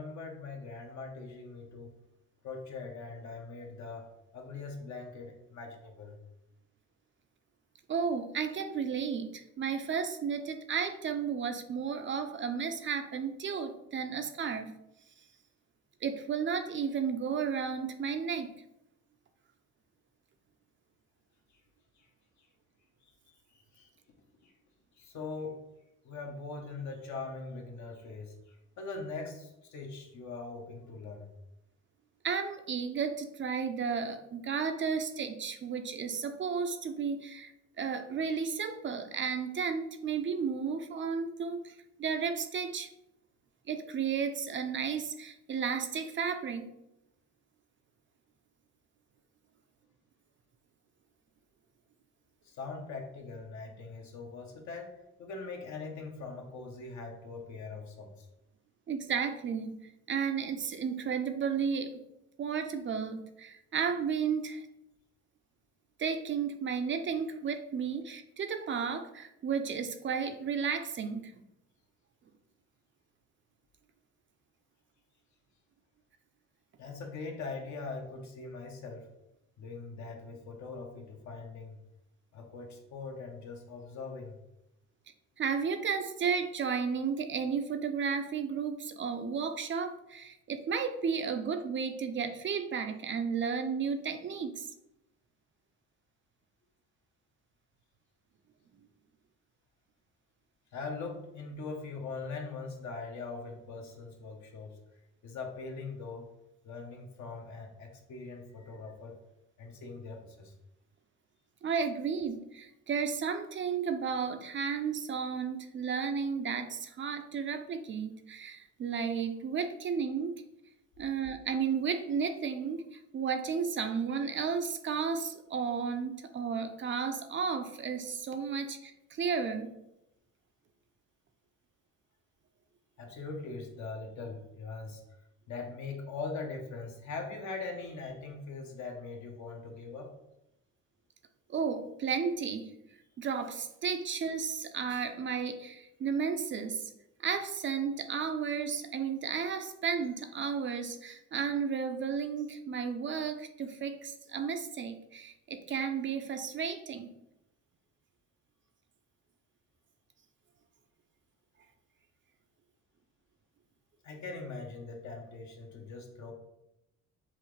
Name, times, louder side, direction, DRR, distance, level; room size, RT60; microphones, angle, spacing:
voice 1, 0.0-1.9 2.4-4.1 4.3-6.2 22.0-22.1 22.4-22.5 23.0-23.1 23.5-23.9 24.4-24.5 25.0-25.6 26.0-31.3 52.4-54.9 55.2-58.3 76.8-79.1 79.6-81.8 82.3-84.4 100.7-104.8 105.2-106.3 106.6-109.2 109.6-110.5 133.0-135.0 135.5-140.1 164.0-166.3, left 4 dB, 70° left, 2 dB, 0.9 m, -41 dB
voice 2, 7.9-14.7 16.0-18.5 32.2-37.5 37.8-42.9 43.7-46.6 58.9-59.8 60.1-62.0 62.4-64.7 66.0-71.4 85.4-94.7 111.6-120.3 121.0-129.7 141.5-142.7 143.2-146.9 147.2-157.1, right 6 dB, 40° right, 8 dB, 0.4 m, -33 dB
5.7 x 2.4 x 3.2 m, 0.87 s
cardioid pair, 90°, 30 cm